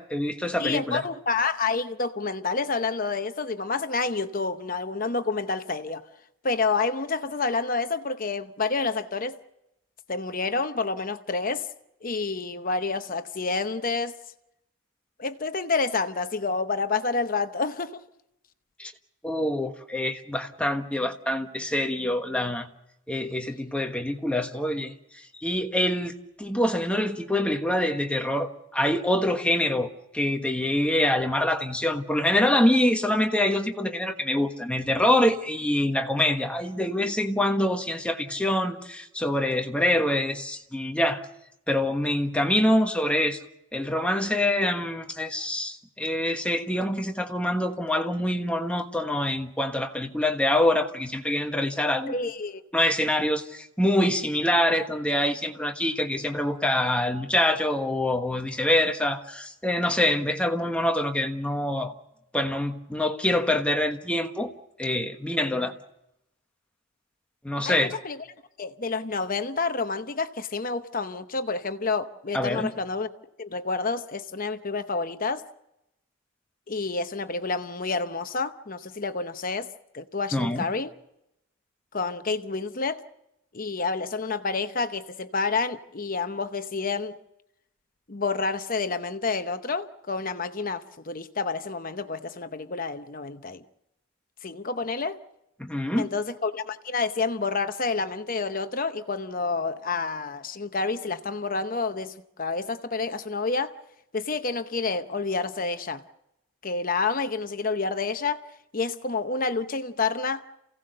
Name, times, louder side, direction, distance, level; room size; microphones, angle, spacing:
voice 1, 0.0-1.0 18.8-18.9 19.2-22.7 23.1-26.1 26.4-41.2 41.7-43.4 43.7-52.1 52.7-61.9 62.3-64.5 64.8-65.7 67.4-67.9 72.3-72.7 80.3-80.6 95.6-96.1, left 1 dB, 5° left, 1.2 m, -25 dB
voice 2, 0.6-6.0 6.4-9.4 10.1-11.7 12.0-14.1 15.2-17.9 52.1-52.6 67.6-68.2 68.6-73.1 73.4-75.4 76.7-79.7 79.9-80.9 81.9-83.0 83.5-87.1 88.1-93.6 94.4-95.2 96.0-103.7 104.1-106.0 106.6-108.4 108.7-110.4, left 4 dB, 40° left, 0.8 m, -29 dB
28.5 x 17.0 x 6.6 m
head